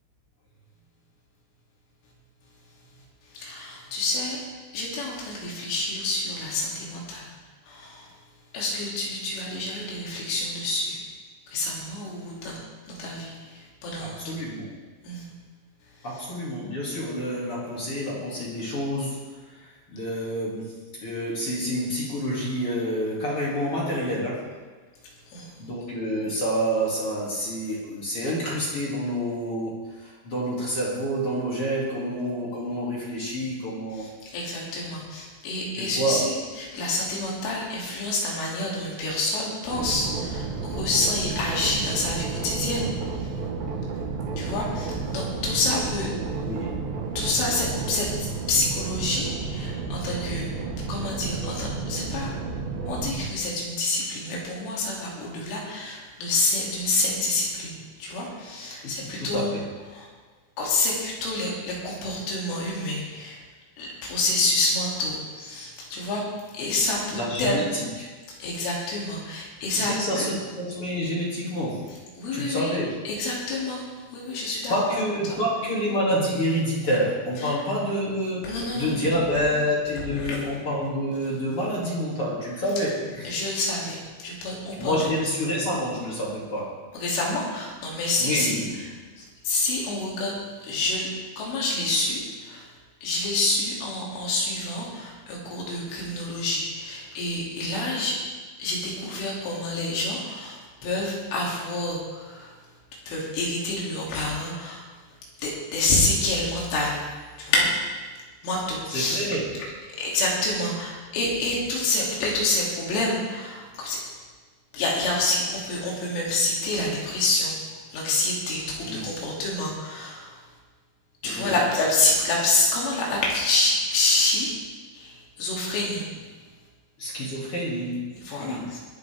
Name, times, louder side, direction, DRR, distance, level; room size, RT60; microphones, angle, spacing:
voice 1, 3.4-4.4 4.7-7.3 7.7-8.1 8.5-11.0 11.5-12.6 12.9-14.4 15.0-15.3 25.3-25.5 34.3-36.4 36.7-42.9 44.4-46.1 47.2-48.1 48.5-50.5 50.9-52.3 52.9-59.5 59.9-60.1 60.6-63.4 63.8-66.2 66.5-67.6 68.4-70.3 72.2-72.7 73.1-73.8 74.1-74.8 75.3-75.4 78.4-79.1 80.1-80.4 83.3-85.0 87.0-88.6 89.5-90.3 90.6-91.1 91.4-92.7 93.0-98.2 98.6-102.5 103.1-104.8 105.4-107.0 107.4-107.7 108.4-109.3 110.0-114.0 114.7-117.6 117.9-120.4 121.2-124.6 125.0-126.1 128.2-128.8, left 2 dB, 85° left, -4 dB, 5.3 m, -27 dB
voice 2, 14.0-14.8 16.0-24.5 25.6-34.1 35.7-36.3 46.2-46.8 58.8-59.7 67.1-68.1 69.7-71.9 72.3-73.0 74.7-83.4 84.8-86.8 88.2-88.8 108.9-109.6 118.8-119.1 121.2-121.6 127.0-128.1 128.4-128.6, equal, 35° left, -5 dB, 2.6 m, -28 dB
sound 1, 39.7-53.3, right 4 dB, 65° right, 2.6 m, -31 dB
sound 2, 106.2-108.3, right 4 dB, 25° right, 3.4 m, -46 dB
22.5 x 9.5 x 3.5 m, 1.4 s
omnidirectional pair, 5.5 m